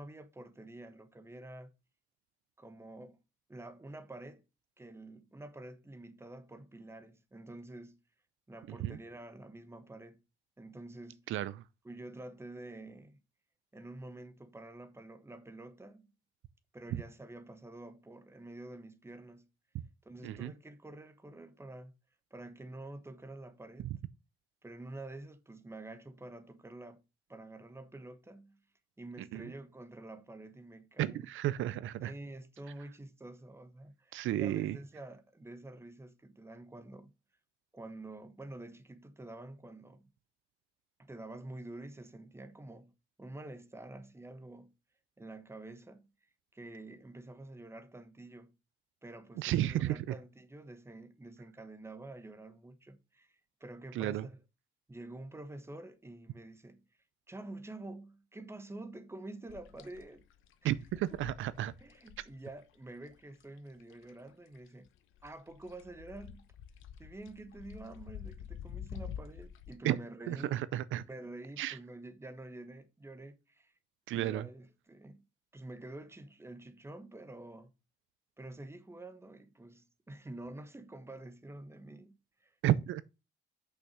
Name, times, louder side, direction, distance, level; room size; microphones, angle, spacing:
voice 1, 0.0-1.7 2.6-3.2 3.5-4.4 4.8-8.0 8.5-10.2 10.6-11.4 11.8-13.2 13.7-16.1 16.7-19.5 20.0-21.9 22.3-23.9 24.6-27.0 27.3-28.6 29.0-31.3 32.0-37.1 37.7-40.1 41.0-42.9 43.2-44.7 45.2-46.0 46.5-48.5 49.0-54.4 54.9-56.8 57.3-60.3 60.6-61.1 61.8-64.9 65.2-66.5 67.0-70.5 71.0-73.7 74.1-75.2 75.5-77.7 78.4-82.1 82.4-82.5, right 2 dB, 15° right, 1.2 m, -48 dB
voice 2, 11.3-11.6 20.2-20.5 29.3-29.5 31.0-32.1 34.1-34.8 49.4-50.0 53.9-54.3 60.6-61.7 69.8-70.0 70.3-71.0 71.6-71.8 74.1-74.5 82.6-83.0, right 13 dB, 80° right, 0.6 m, -32 dB
Water Dripping, 59.5-64.3 64.6-69.7, left 8 dB, 90° left, 1.0 m, -48 dB
6.4 x 5.8 x 6.0 m
cardioid pair, 90°, 20 cm